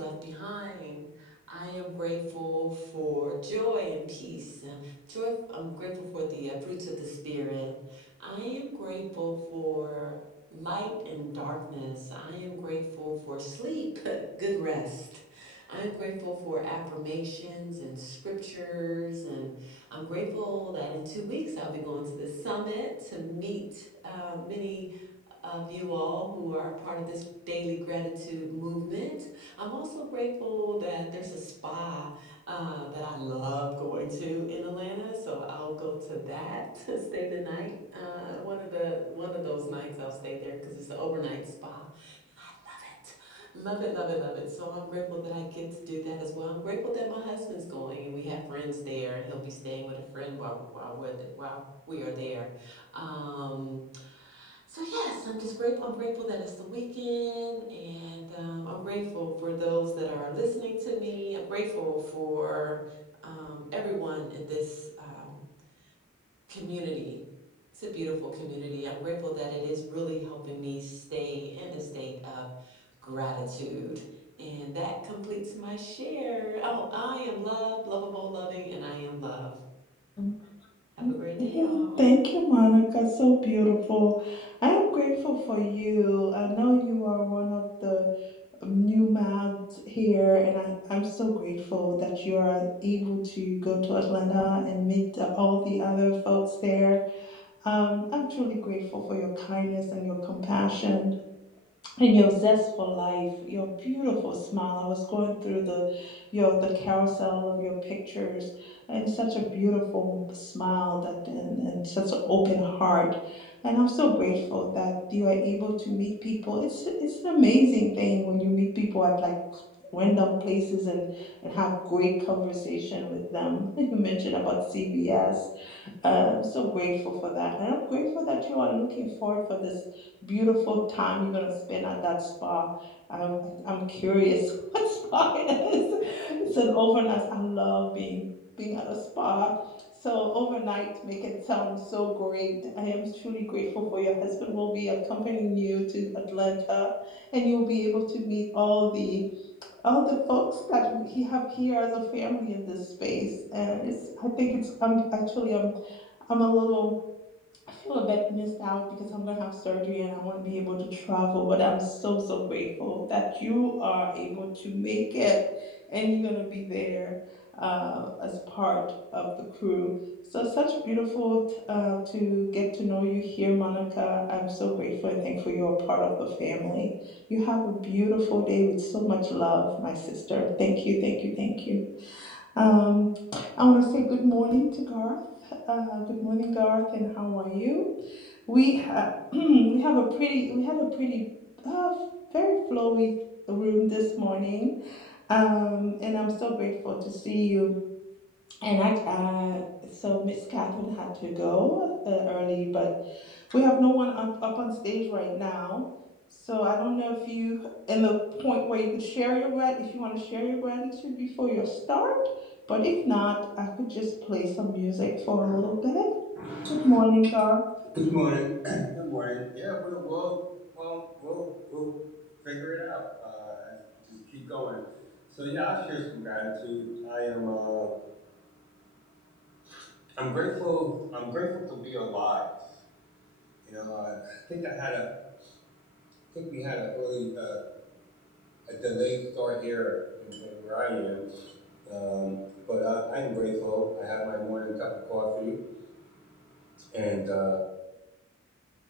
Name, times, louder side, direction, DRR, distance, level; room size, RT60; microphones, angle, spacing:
voice 1, 0.0-10.2 10.5-25.1 25.4-63.0 63.2-65.4 66.5-67.2 67.8-74.0 74.4-79.5 81.0-82.0, right 1 dB, 65° right, -2 dB, 0.6 m, -35 dB
voice 2, 81.0-88.1 88.6-101.1 102.0-119.6 119.9-138.2 138.6-139.5 140.0-143.7 143.9-149.2 149.8-156.9 157.7-167.1 167.6-168.8 169.1-169.3 169.6-169.9 170.3-185.2 185.4-189.1 189.3-191.2 191.6-191.9 192.3-193.1 193.5-197.7 198.6-199.6 200.0-205.8 206.4-207.6 207.9-212.2 212.7-216.1 216.7-217.6, left 1 dB, 20° left, -2 dB, 0.3 m, -26 dB
voice 3, 216.4-217.0 217.9-220.4 220.7-221.9 222.4-223.8 224.0-224.8 225.3-227.9 229.6-232.8 233.7-235.0 235.4-235.6 236.3-237.6 238.6-241.6 241.8-242.4 242.6-245.6 246.9-247.6, equal, 10° right, -6 dB, 0.8 m, -32 dB
2.5 x 2.5 x 2.4 m, 0.94 s
head